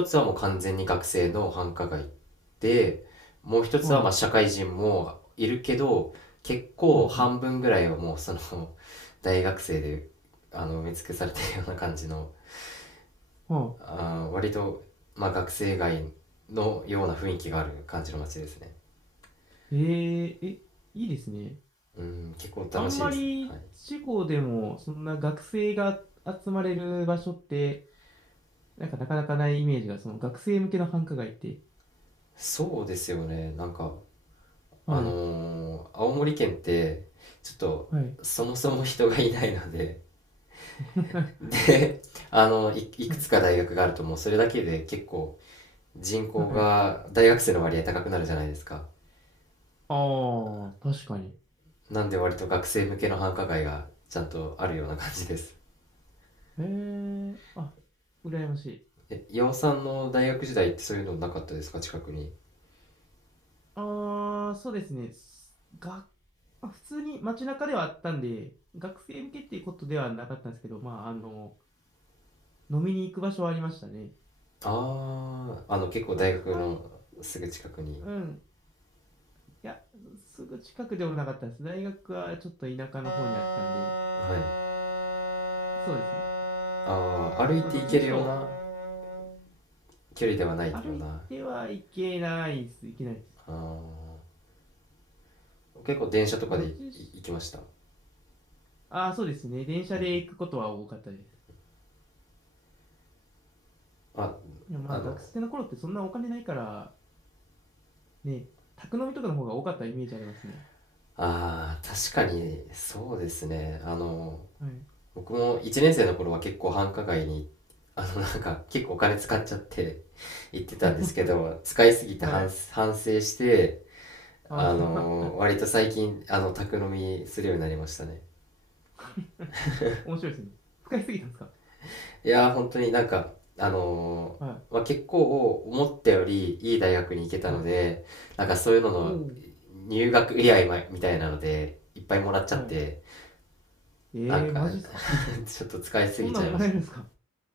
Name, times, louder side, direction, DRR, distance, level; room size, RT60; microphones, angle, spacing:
voice 1, 0.0-2.1 2.6-5.1 5.4-10.0 10.5-13.0 13.9-14.8 15.2-16.1 16.5-18.5 21.9-23.1 32.4-33.9 34.9-37.8 38.2-39.9 40.5-41.0 41.4-45.7 45.9-48.8 51.9-53.8 54.1-55.5 59.3-62.3 74.6-76.8 77.2-78.0 84.2-84.5 86.9-88.5 90.2-91.2 93.5-94.2 95.8-97.5 104.1-104.5 104.9-105.1 111.2-114.5 115.3-117.4 118.0-128.2 129.5-130.0 131.8-133.3 133.6-134.3 134.7-139.1 139.7-141.7 142.1-143.3 144.3-146.6, right 1 dB, 15° left, 0 dB, 1.0 m, -27 dB
voice 2, 6.9-7.3 13.5-13.7 19.7-20.6 20.9-21.6 22.8-23.5 23.7-26.0 26.3-27.8 28.8-31.6 34.9-35.1 37.9-38.1 40.8-41.5 43.1-43.3 46.4-46.6 49.9-51.3 56.6-57.7 58.2-58.8 63.8-65.5 65.8-66.0 66.6-71.5 72.7-74.1 76.1-76.2 76.5-76.8 77.1-77.3 78.0-78.4 79.6-83.9 85.8-86.2 87.6-88.3 90.7-91.0 91.3-93.2 96.5-97.0 98.9-101.2 104.7-106.9 108.2-108.4 108.8-110.6 114.6-114.8 121.0-121.1 122.2-122.5 124.5-125.0 129.0-130.5 130.9-131.5 134.4-134.6 137.5-137.6 139.0-139.4 142.5-142.7 144.1-145.0 146.2-147.0, right 1 dB, 5° right, 1 dB, 0.3 m, -32 dB
Wind instrument woodwind instrument, 83.0-89.5, right 1 dB, 45° left, 1.6 m, -32 dB
5.2 x 2.0 x 3.4 m, 0.34 s
head